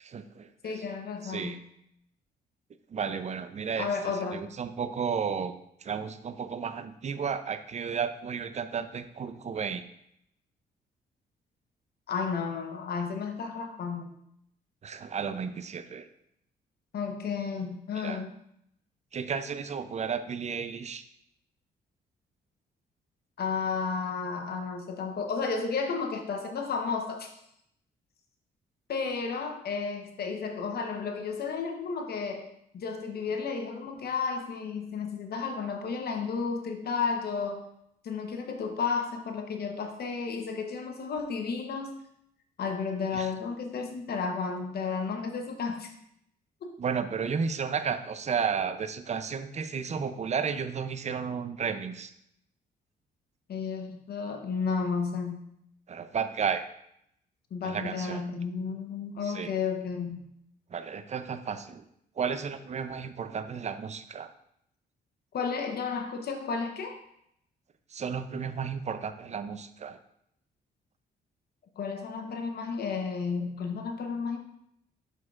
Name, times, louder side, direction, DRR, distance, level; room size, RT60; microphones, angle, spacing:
voice 1, 0.0-0.8 1.2-1.6 2.9-3.9 4.3-9.8 14.8-16.1 17.9-18.2 19.1-21.0 43.1-43.3 46.8-52.1 55.9-56.6 57.6-58.2 59.2-59.5 60.7-61.8 62.2-64.3 67.9-70.0, right 6 dB, 40° right, 11 dB, 0.5 m, -33 dB
voice 2, 0.6-1.6 3.8-4.5 12.1-14.1 16.9-18.3 23.4-27.3 28.9-32.5 32.7-37.7 38.0-41.9 42.6-45.9 46.6-46.8 53.5-55.4 57.5-60.2 65.3-67.0 71.8-74.4, left 5 dB, 65° left, 4 dB, 0.9 m, -32 dB
6.7 x 6.4 x 2.4 m, 0.75 s
cardioid pair, 75°, 18 cm